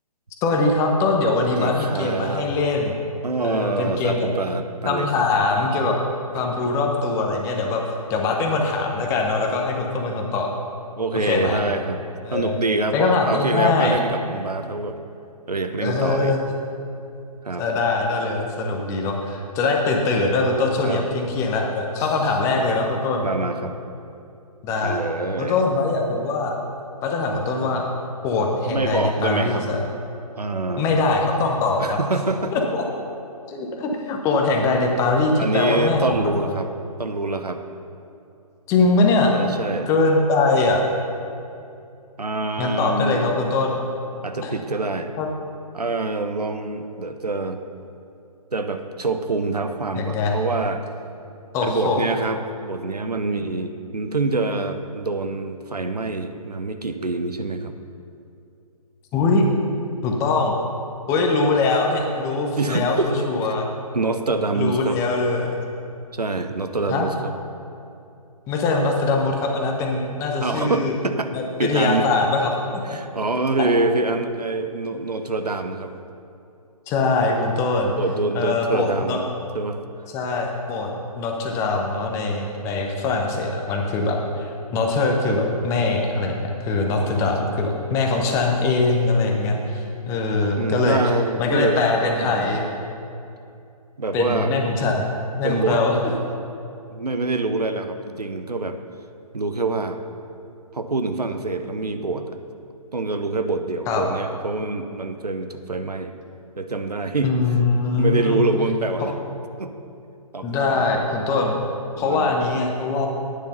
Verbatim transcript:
สวัสดีครับต้นเดี๋ยววันนี้สวัสดีบาสมีเกมมาให้ครับเล่นเออเป็นเกมแบบครับคุณบาสมาเลยคำถาครับมเกี่ยวกับความรู้รอบตัวอะไรเงี้ยเดี๋ยวแบบเดี๋ยวบาสเป็นคนถามแล้วกันเนาะแล้วก็ให้คุณต้นเป็นคนตอบโอเคโอเคไหมได้ครับเออสนุกดีครับเพราะเป็นคำถามคราวที่แล้วก็ง่ายเล่นกับคุณบาสแล้วแบบเอออยากๆเอเล่นต่ออีกอครับได้ได้ได้เลยสนุกดีเนาะจะได้ตื่นตื่นด้วยคุณต้นช่วงครับเนี้ยเที่ยงเที่ยงแล้วเข้าคำถามแรกเลยนะคุณต้นมามาครับได้มาเลยคุณต้นบาสอยากรู้ว่าบาสจะถามคุณต้นว่าโบสถ์แห่งไม่บอใดในปากได้ไหมครับรีสอะอ่า ไม่ได้ครับต้องตอบครับ โบสถ์แห่งใดในปารีสที่แปลอันนี้ว่าแม่ต้นรู้แล้วครับต้นรู้แล้วครับจริงไหมเนี่ยใช่ใช่เกินไปอ่ะอ่งั้นตอบาได้เลยครับคุณต้นอาจจะผิดก็ได้ครับเออลองเดี๋ยวจะจะแบบโชว์ภูมิเท้าความก่อนยังไงเพราะว่าโอ้โหไอ้บทเนี้ยครับบทเนี้ยมันมีมันเพิ่งจะโดนไฟไหม้มาไม่กี่ปีนี้ใช่ไหมครับ อุ้ยถูกต้องอุ้ยรู้แล้วเนี่ยรู้แล้วชัวร์ นอสตราดาๆรู้มุสครับแล้วเลยใช่นอสตราดาฮะมุสครับไม่ใช่นอสตราดามุสครับอันนั้นเป็นน่าจะอ้าว ชื่อนัก วิทยาพี่อันศาสตร์ป่ะครับ อ๋อคือพี่อันไอ้โนโนทรดามครับใช่คุณต้นโดนโดนเอ่อโดนทรดามโบสถ์เนอะใช่ปะใช่โบสถ์นอตเทอร์ดามเนาะในในฝรั่งเศสมันคือแบบนอเทอร์คือแบบแม่อะไรเงี้ยคือนอตเทอร์ดามคือแบบแม่ของฉันเองอะไรเงี้ยเออก็เลยอืมถ้ามันก็เลยแปลเป็นไทยเป็นแบบว่าแม่ของฉันแม่ของเรา เป็นบทไม่ไม่ได้รู้อะไรแล้วครับจริงๆก็แบบรู้แค่ว่าพอพูดถึงฝรั่งเศสแล้วมีโบสถ์อะต้องจะรู้แค่โบสถ์เดียวครับโบสถ์เนี้ยเพราะมันมันเคยถูกไฟไหม้แต่จำได้ อื ไม่ได้รู้หรอกว่ามันแปลว่าอะไรม ต่อคุณได้บาสคุณต้นเพราะว่าอันนี้ไงเพราะว่า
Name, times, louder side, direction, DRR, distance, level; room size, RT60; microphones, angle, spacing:
voice 1, 0.4-3.0 3.4-4.3 4.9-6.0 6.3-7.8 8.1-10.5 11.2-11.6 12.2-12.5 12.9-13.9 15.8-16.4 17.6-23.2 24.6-25.0 25.4-26.6 27.0-27.9 28.2-29.8 30.8-32.0 32.7-33.0 33.5-36.0 36.5-36.6 38.7-39.3 39.9-40.8 42.6-43.8 44.4-44.5 45.2-45.3 49.9-50.3 51.5-52.0 59.1-59.5 60.0-60.6 61.1-63.7 64.5-65.6 66.9-67.1 68.5-70.9 71.3-73.0 76.9-77.9 78.3-79.2 80.1-91.0 91.4-92.7 94.1-95.1 95.4-95.9 103.9-104.0 107.2-108.4 110.4-111.6 112.0-113.1, left 3 dB, 15° left, 1 dB, 0.8 m, -22 dB
voice 2, 1.4-2.5 3.2-5.3 6.3-6.4 11.0-12.0 12.3-15.0 15.5-16.4 17.4-17.7 20.8-21.1 22.0-22.3 23.2-23.7 24.8-25.6 28.7-29.7 30.4-30.9 31.8-32.6 35.4-36.7 37.0-37.6 39.3-39.9 42.2-43.3 44.2-45.1 45.7-47.6 48.5-51.1 51.6-57.8 62.6-63.1 63.4-63.6 63.9-65.0 66.1-67.3 70.4-71.3 71.6-72.1 72.8-75.9 78.0-80.1 86.9-87.8 90.6-91.9 92.2-92.6 94.0-94.5 95.4-95.8 96.9-98.8 99.3-100.0 100.7-102.4 102.9-106.1 106.6-107.3 108.0-109.1 109.6-109.7 110.3-111.0 112.0-112.4, right 3 dB, 85° right, 8 dB, 0.8 m, -26 dB
9.4 x 6.9 x 5.6 m, 2.6 s
figure-of-eight pair, 140°, 20 cm